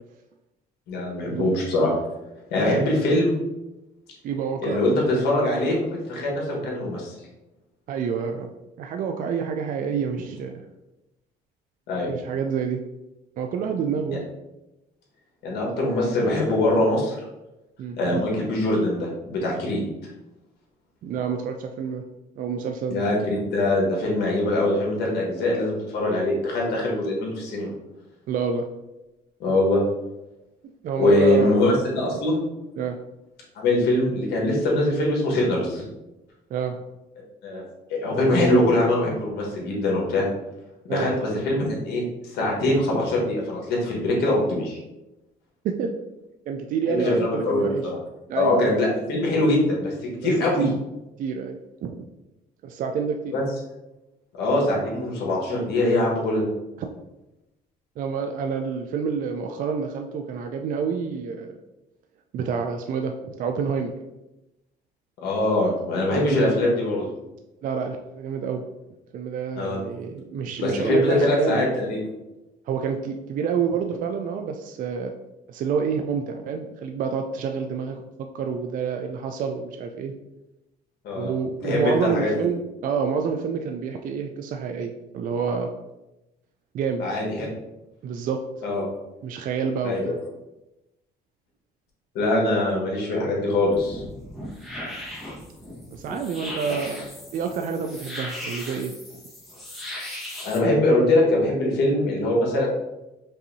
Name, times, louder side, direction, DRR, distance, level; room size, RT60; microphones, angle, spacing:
voice 1, 0.9-1.9 2.5-3.3 4.6-7.1 11.9-12.1 15.4-17.1 18.0-19.9 22.9-27.7 29.4-29.8 31.0-32.5 33.5-35.8 37.4-37.6 37.9-40.3 40.9-44.8 46.9-47.7 48.3-50.7 53.3-53.4 54.4-56.5 65.2-67.1 69.6-69.8 70.6-72.0 81.0-81.3 81.6-82.3 87.0-87.5 88.6-88.9 89.8-90.1 92.1-94.0 100.4-102.8, left 1 dB, 75° left, -2 dB, 1.4 m, -22 dB
voice 2, 4.2-4.8 7.9-8.5 8.8-10.6 12.1-12.8 13.4-14.2 17.8-18.2 21.0-22.0 22.4-23.0 28.3-28.7 30.6-31.7 32.0-32.2 32.8-33.0 36.5-36.8 40.9-41.1 45.6-45.9 46.5-47.9 48.3-48.7 50.2-50.3 50.6-50.7 51.2-52.0 52.6-53.3 58.0-61.6 62.3-63.9 67.6-68.6 69.1-71.6 72.7-75.1 75.5-78.0 78.3-80.1 81.1-85.7 86.7-87.1 88.0-88.4 89.2-90.2 95.9-98.9, right 6 dB, 55° right, 4 dB, 0.4 m, -28 dB
sound 1, 93.7-100.6, left 1 dB, ahead, 1.0 m, -37 dB
5.3 x 2.7 x 2.7 m, 0.98 s
cardioid pair, 110°, 17 cm